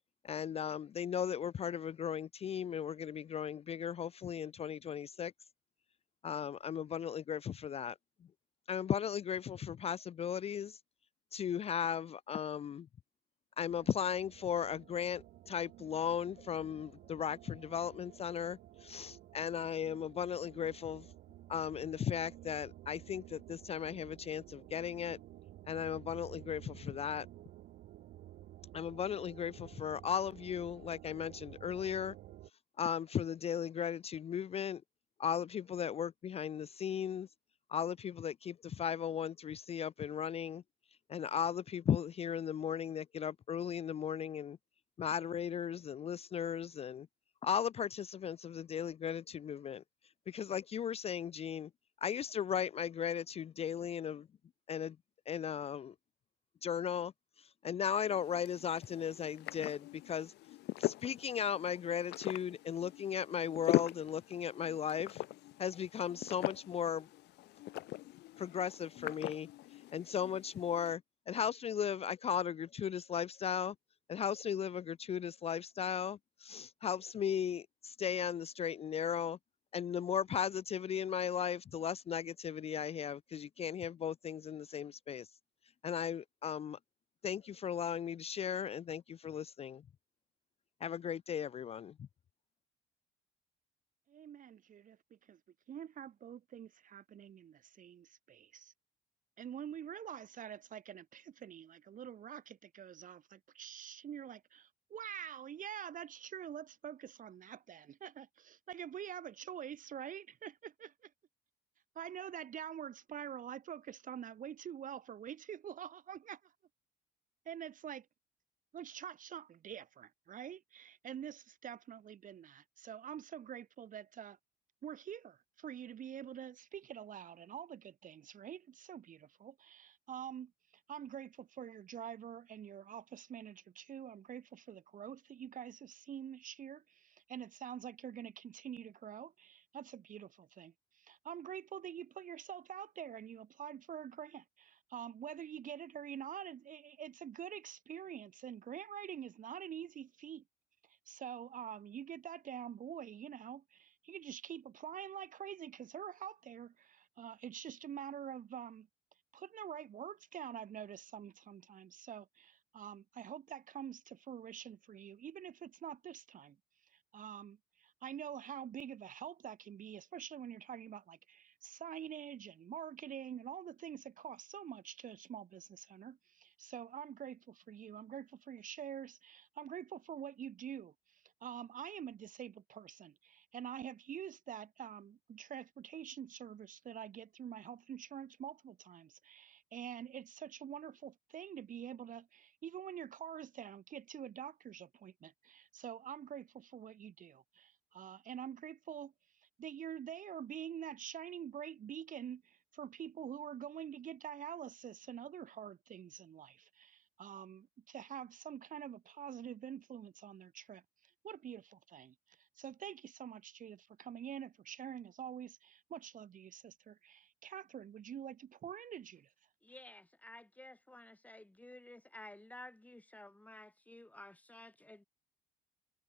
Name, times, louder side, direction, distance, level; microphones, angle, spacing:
voice 1, 0.2-5.3 6.2-8.0 8.7-10.8 11.3-12.9 13.6-21.1 21.5-25.2 25.7-27.3 28.7-32.1 32.8-34.8 35.2-37.3 37.7-40.6 41.1-44.6 45.0-47.1 47.4-49.8 50.3-51.7 52.0-54.3 54.7-55.0 55.3-55.9 56.6-57.1 57.4-60.3 60.8-65.2 65.6-67.1 68.4-69.5 69.9-71.0 71.3-73.7 74.1-79.4 79.7-85.3 85.8-86.8 87.2-89.8 90.8-92.1, left 8 dB, 35° left, 0.5 m, -36 dB
sound 1, 13.7-32.5, right 14 dB, 70° right, 3.1 m, -54 dB
sound 2, 58.0-70.9, left 17 dB, 80° left, 2.2 m, -41 dB
voice 2, 94.1-95.4 95.7-98.7 99.4-111.1 111.9-116.5 117.4-118.1 118.7-124.4 124.8-130.5 130.9-150.4 150.9-158.9 159.3-166.6 167.1-199.1 199.6-210.8 211.2-219.3, right 9 dB, 50° right, 6.5 m, -46 dB
voice 3, 219.6-225.0, left 1 dB, 10° left, 6.3 m, -53 dB
cardioid pair, 110°, 17 cm